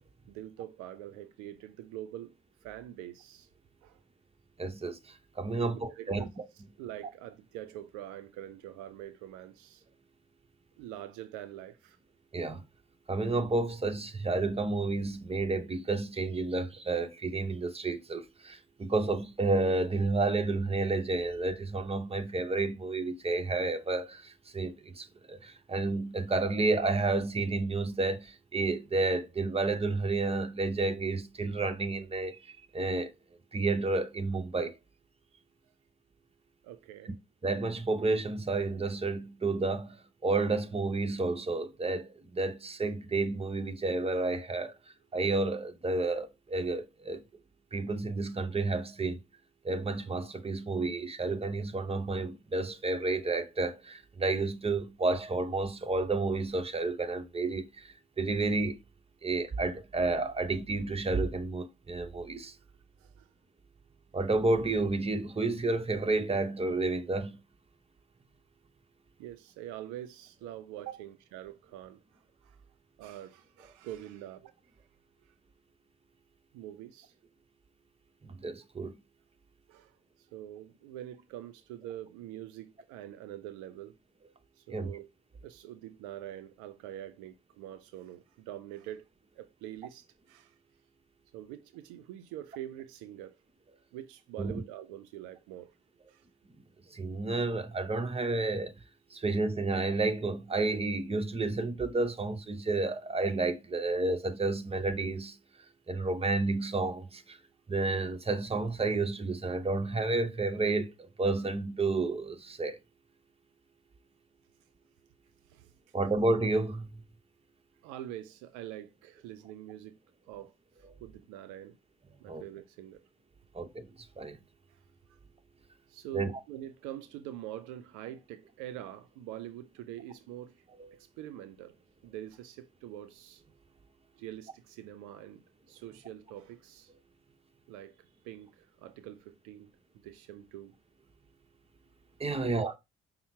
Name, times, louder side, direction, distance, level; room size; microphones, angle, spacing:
voice 1, 0.3-3.5 3.8-4.0 5.6-6.3 6.8-9.8 10.8-12.0 36.6-37.1 63.0-63.3 69.2-72.6 73.0-74.5 76.5-77.1 79.7-84.0 84.6-85.1 85.4-89.0 89.3-90.5 91.3-93.4 93.9-95.8 96.1-96.2 115.5-115.7 117.8-120.0 120.3-120.5 121.0-121.8 122.2-123.1 125.9-130.6 131.0-131.8 132.0-133.4 134.2-136.9 137.7-140.7 142.4-142.8, right 12 dB, 80° right, 0.5 m, -45 dB
voice 2, 4.6-6.2 12.3-12.6 13.1-33.1 33.5-34.7 37.4-44.7 45.1-47.2 47.7-49.2 49.6-58.8 59.2-62.5 64.1-67.4 78.2-78.9 84.7-84.9 94.4-94.6 96.9-98.7 99.1-105.4 105.9-107.4 107.7-112.8 115.9-117.0 122.3-122.4 123.5-123.9 124.2-124.4 126.1-126.3 130.8-130.9 142.2-142.7, right 3 dB, 20° right, 0.8 m, -31 dB
5.6 x 2.0 x 4.2 m
hypercardioid pair, 45°, 29 cm